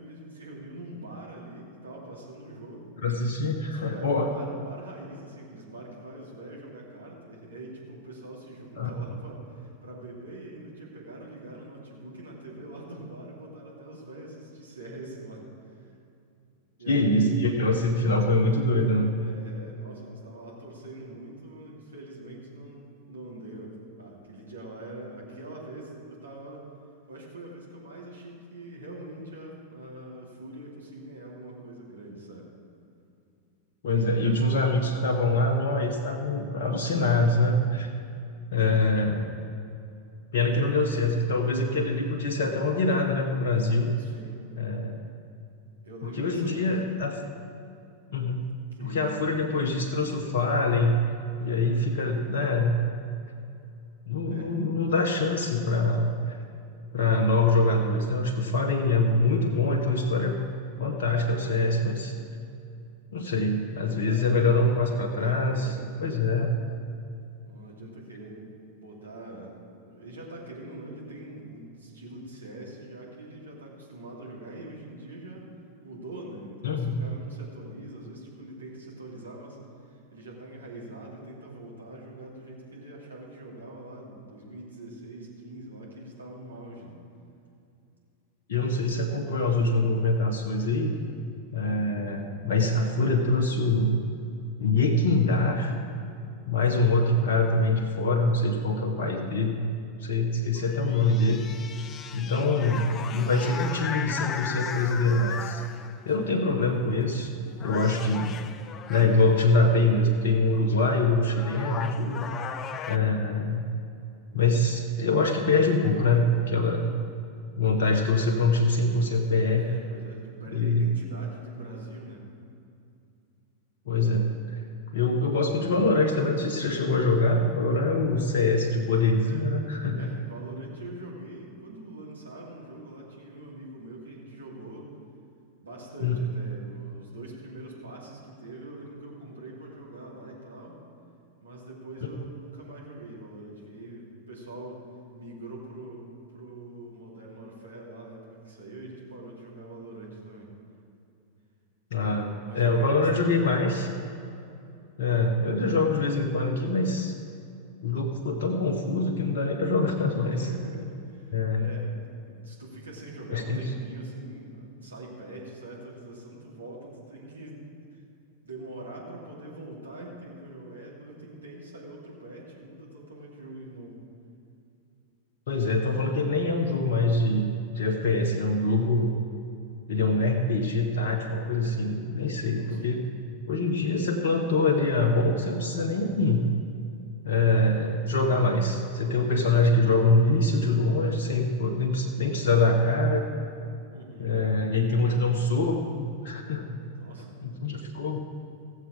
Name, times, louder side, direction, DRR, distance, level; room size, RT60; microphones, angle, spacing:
voice 1, 0.0-2.9 3.6-15.9 16.8-17.4 19.2-26.7 27.1-32.5 40.5-40.7 44.0-44.5 45.8-47.0 48.7-49.3 51.4-51.9 54.3-54.5 63.9-64.6 64.9-65.9 67.4-68.5 68.7-75.5 75.8-79.6 79.9-87.0 106.0-106.4 119.6-122.2 129.2-129.5 129.9-134.9 135.6-140.8 141.4-144.8 145.1-150.5 152.4-153.7 160.3-167.6 167.9-168.0 168.4-174.0 182.5-182.8 193.9-194.4 196.8-197.3, right 2 dB, 75° right, -3 dB, 2.5 m, -43 dB
voice 2, 3.0-4.3 8.8-8.9 16.9-19.1 33.8-37.9 38.5-39.3 40.3-43.9 44.5-45.0 46.0-47.2 48.1-48.4 48.8-51.0 51.4-52.8 54.1-56.4 56.9-60.4 60.8-62.1 63.1-65.7 66.0-66.5 76.6-77.0 88.5-90.9 91.5-94.0 94.6-95.7 96.5-99.6 100.0-101.4 102.1-105.6 106.0-107.3 107.6-108.4 108.9-112.3 112.9-113.7 114.3-116.9 117.6-119.6 120.5-120.9 123.9-130.1 136.0-136.2 142.0-142.1 151.9-153.9 155.0-157.1 157.8-160.5 161.3-161.7 163.3-163.6 175.5-179.1 179.9-183.0 183.5-186.5 187.2-193.2 194.2-196.8 197.4-198.2, left 2 dB, 60° left, 2 dB, 1.0 m, -24 dB
sound 1, 100.6-106.1 107.0-107.3 107.6-109.4 110.8-110.9 111.2-113.0, left 7 dB, 30° left, 0.4 m, -37 dB
15.5 x 7.4 x 4.9 m, 2.6 s
figure-of-eight pair, 90°, 0 cm